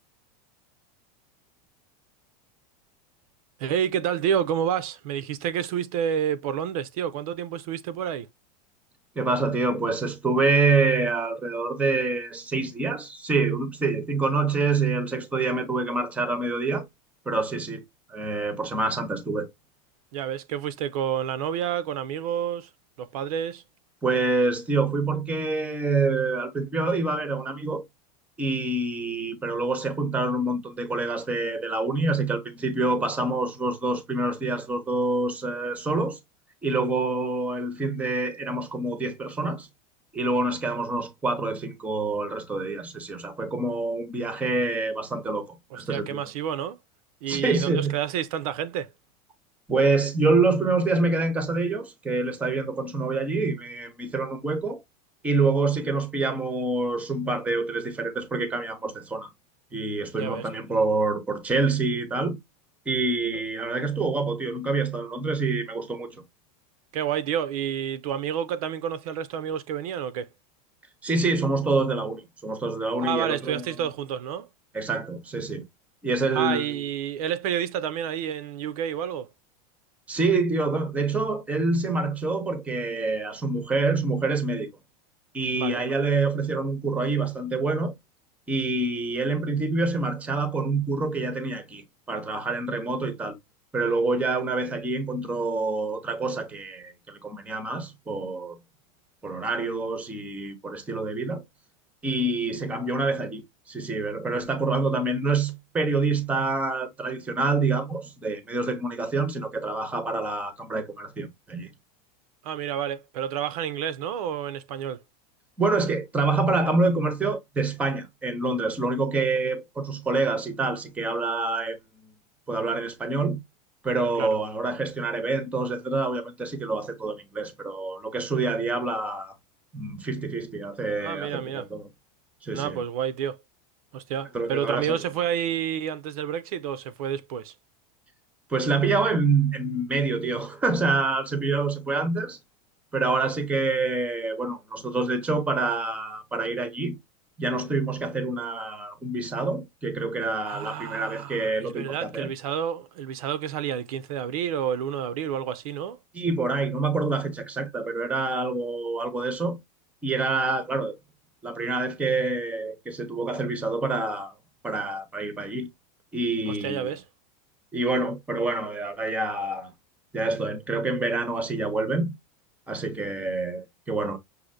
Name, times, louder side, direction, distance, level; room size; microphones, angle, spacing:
voice 1, 3.6-8.3 20.1-22.7 23.0-23.6 45.9-46.8 47.2-48.9 60.1-60.4 66.9-70.3 73.0-74.5 76.3-79.3 85.5-85.8 112.4-115.0 124.2-124.4 131.0-131.7 132.5-133.4 133.9-137.5 150.5-156.0 166.5-167.0, right 9 dB, 60° right, 0.6 m, -29 dB
voice 2, 9.2-16.9 17.3-17.8 18.1-19.5 24.0-27.8 28.4-36.2 36.6-39.7 40.1-46.2 47.3-48.0 49.7-54.8 55.2-59.3 59.7-62.4 62.9-66.2 71.0-73.6 74.7-75.6 76.0-76.8 80.1-84.7 85.3-87.9 88.5-93.4 93.7-98.6 99.2-101.4 102.0-103.4 103.7-111.7 115.6-121.8 122.5-123.4 123.8-129.3 129.7-131.9 132.4-132.8 134.3-135.0 138.5-142.4 142.9-147.0 147.4-152.3 156.1-159.6 160.0-161.0 161.4-164.3 164.6-165.7 166.1-166.9 167.7-169.7 170.1-172.1 172.7-174.2, right 3 dB, 5° right, 0.8 m, -26 dB
6.3 x 2.7 x 2.5 m
supercardioid pair, 175°, 21 cm